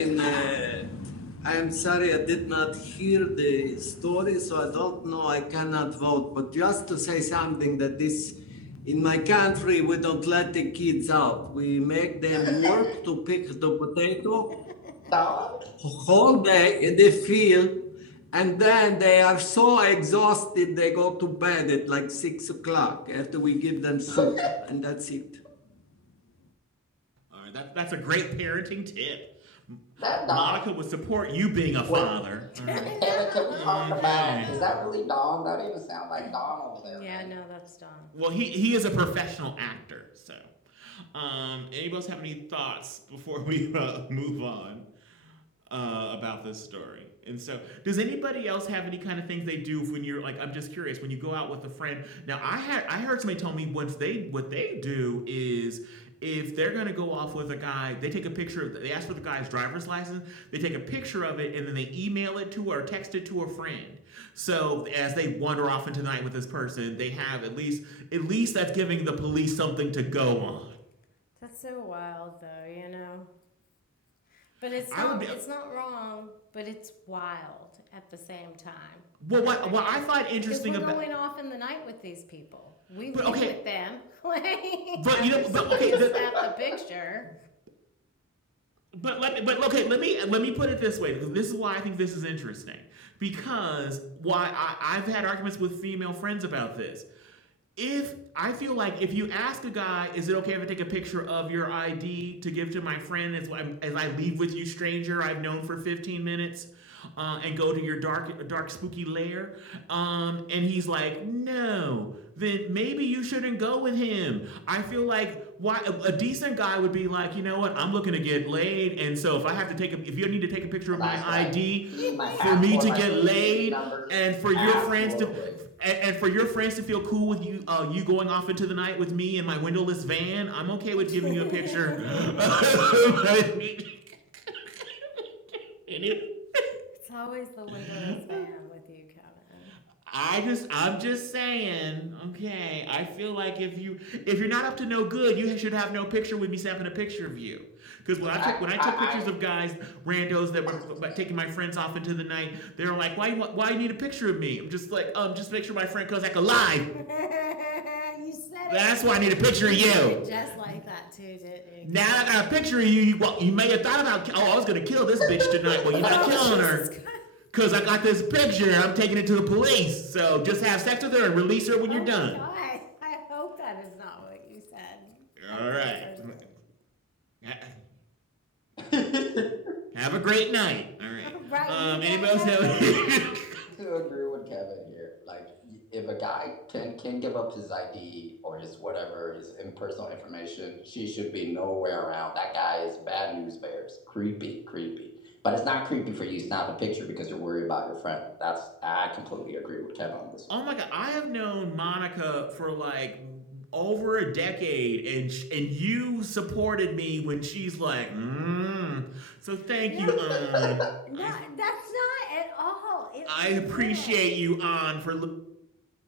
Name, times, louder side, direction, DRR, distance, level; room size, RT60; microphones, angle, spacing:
voice 1, 0.0-14.4 15.8-17.7 18.3-24.3 24.7-25.2, left 3 dB, 80° left, 10 dB, 1.0 m, -24 dB
voice 2, 12.3-12.9 15.1-15.7 24.1-24.5 30.0-30.6 31.9-32.0 33.0-37.3 85.9-86.7 120.9-121.5 121.9-123.0 123.4-124.1 124.5-125.5 148.3-149.3 150.7-150.8 151.1-151.2 165.2-166.1 178.8-179.8 183.8-195.1 195.4-200.5 210.1-210.9, left 2 dB, 20° left, 2 dB, 1.7 m, -30 dB
voice 3, 14.5-15.1 32.5-34.9 36.2-36.4 36.8-38.1 71.4-73.3 74.3-76.8 77.1-78.0 78.3-79.0 79.3-80.0 80.5-87.2 122.0-124.9 131.1-133.4 137.1-139.8 156.9-158.9 159.6-162.3 165.9-167.2 171.9-176.5 181.2-183.4 209.9-210.1 211.1-214.2, left 4 dB, 45° left, 9 dB, 0.9 m, -35 dB
voice 4, 27.3-29.2 29.7-29.8 30.3-32.9 33.6-34.5 38.1-40.4 40.8-44.8 45.7-70.7 74.9-75.3 79.2-80.8 83.1-83.5 85.0-86.1 88.9-97.0 97.8-112.1 112.4-122.0 122.4-123.7 124.1-125.3 125.8-134.0 134.5-135.2 135.9-136.3 136.5-136.7 137.7-138.5 139.7-139.8 140.1-148.8 149.1-156.8 158.7-160.1 160.7-160.8 161.8-166.8 167.5-172.3 175.4-176.3 179.9-181.3 181.7-183.7 200.5-210.8 211.2-211.3 213.3-215.3, right 3 dB, 65° right, 7 dB, 1.2 m, -27 dB
14.0 x 6.5 x 4.2 m, 0.82 s
head